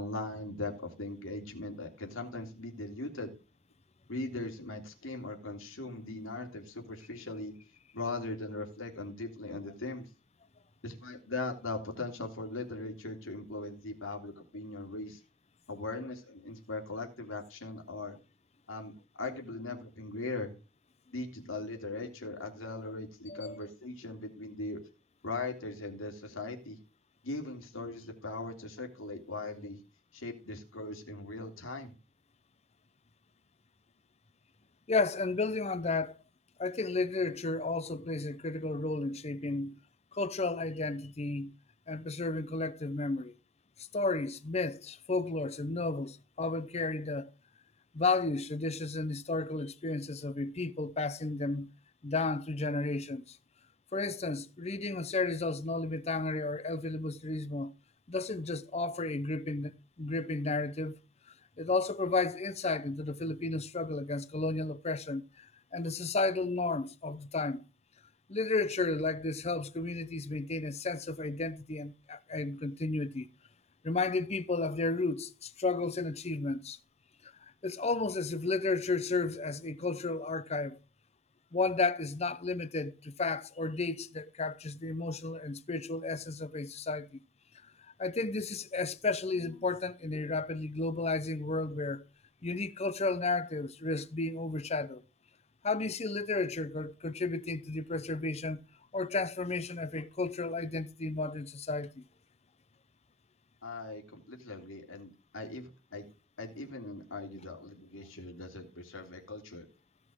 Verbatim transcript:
online, depth of the engagement uh, can sometimes be diluted. Readers might skim or consume the narrative superficially rather than reflect on deeply on the themes. Despite that, the potential for literature to influence the public opinion, raise awareness, and inspire collective action are um, arguably never been greater. Digital literature accelerates the conversation between the writers and the society, giving stories the power to circulate widely, shape discourse in real time. Yes, and building on that, I think literature also plays a critical role in shaping cultural identity and preserving collective memory. Stories, myths, folklores, and novels often carry the values, traditions, and historical experiences of a people, passing them down through generations. For instance, reading Jose Rizal's No Limitangere or El Filibusterismo doesn't just offer a gripping, gripping narrative, it also provides insight into the Filipino struggle against colonial oppression and the societal norms of the time. Literature like this helps communities maintain a sense of identity and, and continuity, reminding people of their roots, struggles, and achievements. It's almost as if literature serves as a cultural archive, one that is not limited to facts or dates that captures the emotional and spiritual essence of a society. I think this is especially important in a rapidly globalizing world where unique cultural narratives risk being overshadowed. How do you see literature co- contributing to the preservation or transformation of a cultural identity in modern society? I completely agree, and I if I I'd even argue that literature doesn't preserve a culture.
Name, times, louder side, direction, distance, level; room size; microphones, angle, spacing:
voice 1, 0.0-3.3 4.1-7.5 7.9-10.1 10.8-15.2 15.7-18.2 18.7-20.5 21.1-24.8 25.2-26.8 27.2-29.8 30.1-31.9 103.6-106.1 106.4-109.7, left 2 dB, 90° left, 3.2 m, -40 dB
voice 2, 23.3-23.6 34.9-36.2 36.6-39.8 40.1-41.5 41.9-43.3 43.8-47.3 47.9-51.7 52.0-53.4 53.9-57.7 58.1-61.0 61.6-67.6 68.3-73.3 73.8-76.8 77.6-80.8 81.5-87.2 88.0-92.0 92.4-95.0 95.6-98.6 98.9-102.0, left 3 dB, 30° left, 0.7 m, -33 dB
16.0 x 6.3 x 3.7 m
head